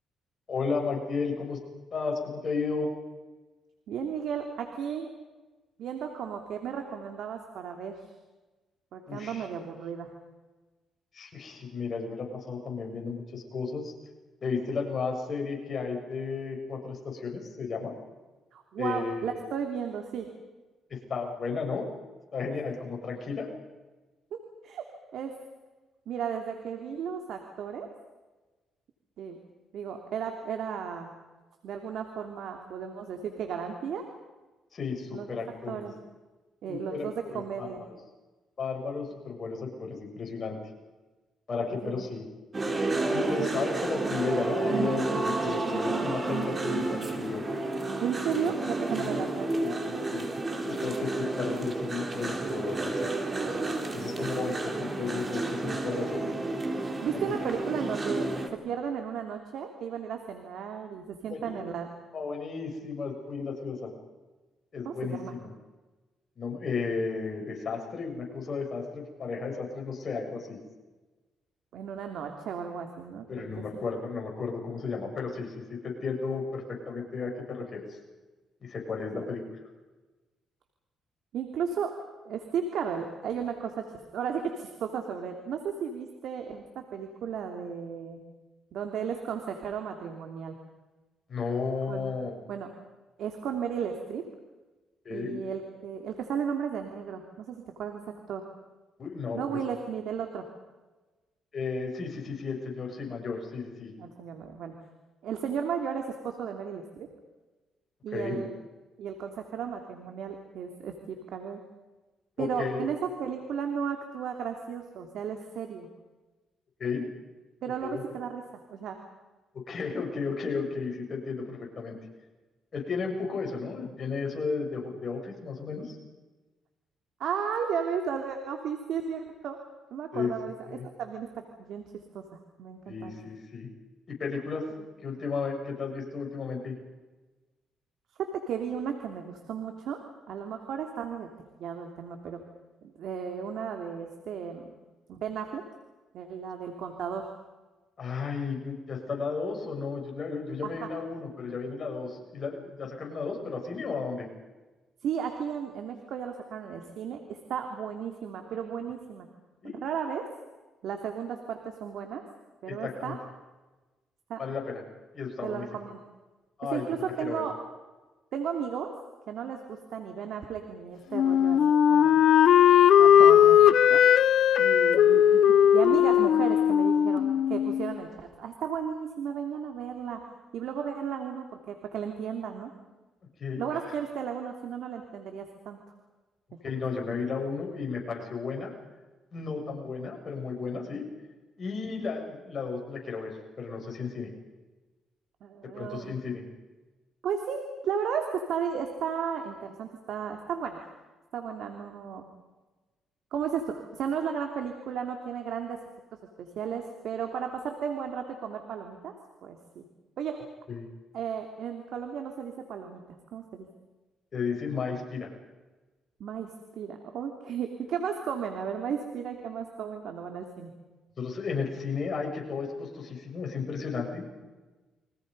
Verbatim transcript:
Hola Magdiel, ¿cómo estás? ¿Cómo te ha ido? Bien, Miguel, aquí viendo como que me recomendabas para ver, porque ando Uy, medio aburrida. uy, mira, yo me la he pasado también viendo muchas cosas. ¿Te viste la nueva serie que hay de Cuatro Estaciones? Se llama. Wow, la Eh, estoy viendo, sí. Está buena, ¿no? Está genial, como tranquila. Es, mira, desde que vi los actores, eh, digo, era, era, de alguna forma podemos decir que garantía, Sí, los súper dos actores, actores, eh, los súper dos de actores comedia. bárbaros. Bárbaros, súper buenos actores, impresionante. ¿Para qué? Pero sí. ¿Quién sabe si la tuviera, no? A mí me parece que es una pérdida de esa película. ¿En serio? ¿Ya te viste la serie? Yo creo que sí, claro que después no pueden hacer otra vez. Ese es como el capítulo de que se me fue la serie. ¿Viste una película en donde se pierden en una noche, que iban a ir a cenar y se sientan en la... Buenísima, buenísima, es muy graciosa, es ¿Cómo se llama? buenísima. No, eh, desastre, una cosa desastre, pareja desastre, no sé, algo así. En una noche o algo así, ¿no? Pero Creo no que me sí. acuerdo, no me acuerdo cómo se llama, pero sí, sí, sí, te entiendo perfectamente a qué te refieres y sé cuál es la película. Incluso Steve Carell, hay una cosa chistosa, ahora sí que chistosa sobre él. No sé si viste esta película de donde él es consejero matrimonial. Con, No, bueno, es con Meryl Streep y ok. el que, el que sale en Hombres de Negro. No sé si te acuerdas de ese actor. Uy, no, No pues Will Smith, el otro. eh, sí, sí, sí, sí, el señor, sí, mayor, sí, sí, sí, El señor mayor. Bueno, el señor mayor es esposo de Meryl Streep ok, y el, y el consejero matrimonial es Steve Carell. ok, Pero en esa película no actúa gracioso, o sea, él es serio, ok, pero lo ves y te entiendo. da risa, o sea, Ok, ok, ok, ok, sí te entiendo perfectamente. Él tiene un poco eso, ¿no? Él tiene eso de, de, de Office, más o menos. ¡ay, ya ves la de Office! Sí, es cierto, no me Sí, acordaba de sí, esa, esa sí. también está bien chistosa, me encanta Sí, esa. sí, sí. ¿Y películas que últimamente, que te has visto últimamente? Fíjate que vi una que me gustó mucho, a lo mejor está medio trillado el tema, pero de una de este Ben Affleck, de la del contador. Ay, ¿ya está la dos o no? Yo, ya- yo ya me vi Ajá. la uno, pero ya viene la dos. ¿Y la, ya sacaron la dos, pero a cine o a dónde? Sí, aquí en, en México ya lo sacaron en el cine, está buenísima, pero buenísima. Y Rara vez las segundas partes son buenas, pero esta exactamente, está, vale la pena. Y eso está te lo buenísima. recomiendo. O sea, Ay, yo me incluso la quiero ver. tengo, tengo amigos que no les gusta ni Ben Affleck ni este rollo así como matonesito, y, y, y, y amigas mujeres que me dijeron, que pusieron en chat, ah, está buenísima, vengan a verla, y luego vean la uno porque, para que la entiendan, ¿no? Ok, Lo bueno es que ya viste la uno, si no, no la entenderías tanto. ok, no, yo me vi la uno y me pareció buena. No tan buena, pero muy buena, sí. Y la, la dos me la quiero ver, pero no sé si en cine. De pronto sí Uh, en cine. pues sí, la verdad es que está, di- está interesante, está, está buena, está buena, no, ¿cómo dices tú? O sea, no es la gran película, no tiene grandes efectos especiales, pero para pasarte un buen rato y comer palomitas, pues sí. Oye, Ok. eh, en Colombia no se dice palomitas, ¿cómo se dice? Te dice Maíz Pira. Maíz pira, ok. ¿Y qué más comen? A ver, maíz pira, ¿qué más comen cuando van al cine? Nosotros en el cine hay que todo es costosísimo, es impresionante.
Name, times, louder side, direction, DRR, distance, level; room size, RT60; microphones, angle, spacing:
voice 1, 0.5-1.6 1.9-2.9 9.1-9.5 11.1-13.9 14.4-17.9 18.8-19.4 20.9-21.9 22.3-23.5 34.7-35.8 36.7-37.1 37.3-37.7 38.6-40.6 41.5-42.3 43.1-47.4 48.3-48.4 48.9-49.2 49.6-50.3 50.8-53.1 53.9-56.3 57.4-57.5 61.3-61.7 62.1-63.9 64.7-65.5 66.4-70.6 73.3-75.5 75.8-78.0 78.6-79.4 91.3-92.3 95.0-95.4 99.0-99.4 101.5-103.9 108.1-108.4 112.4-112.8 116.8-117.0 117.8-118.0 119.7-122.0 122.7-126.0 130.1-130.3 130.7-130.9 132.9-133.7 134.1-134.6 135.0-136.7 148.0-154.3 159.6-159.7 162.7-163.2 164.4-164.8 165.1-165.8 166.6-166.8 167.2-167.4 183.4-183.6 186.6-188.7 189.3-191.0 191.6-193.3 193.6-194.3 195.8-196.4 210.7-210.9 214.3-215.3 221.2-224.3, left 4 dB, 45° left, 0 dB, 7.4 m, -33 dB
voice 2, 3.9-5.1 5.8-8.0 8.9-10.1 18.5-20.3 24.3-24.8 25.1-25.3 26.1-27.9 29.2-29.4 29.7-31.1 31.6-34.0 35.1-35.4 35.7-35.9 36.6-37.8 41.7-42.0 43.4-43.5 48.0-49.9 57.0-61.9 64.8-65.3 71.7-73.8 79.1-79.3 81.3-81.9 82.2-83.9 84.1-88.2 88.7-90.6 91.9-92.7 93.2-94.2 95.1-98.0 98.3-98.4 99.3-100.5 102.0-102.1 104.0-104.7 105.2-107.1 108.0-108.5 109.0-111.6 112.4-115.9 117.6-119.0 127.2-129.6 129.9-133.1 138.2-140.0 140.3-142.4 142.8-144.7 145.1-145.6 146.1-147.3 150.6-150.9 155.0-159.3 159.6-160.2 160.8-162.2 162.6-163.2 164.3-164.4 165.4-166.0 166.7-167.5 168.3-168.9 169.3-171.6 171.9-172.3 173.0-174.0 174.6-180.2 180.5-182.7 183.6-185.8 186.5-186.6 191.7-191.8 195.4-196.2 197.2-200.9 201.3-202.3 203.3-205.8 206.4-209.1 209.4-209.8 210.2-210.4 211.1-213.0 213.3-213.7 216.2-220.7, right 7 dB, 75° right, 4 dB, 3.0 m, -34 dB
sound 1, 42.5-58.5, right 2 dB, 30° right, 4.0 m, -31 dB
Wind instrument woodwind instrument, 171.1-178.0, left 9 dB, 70° left, 1.0 m, -19 dB
30.0 x 24.5 x 5.5 m, 1.2 s
cardioid pair, 90°, 0 cm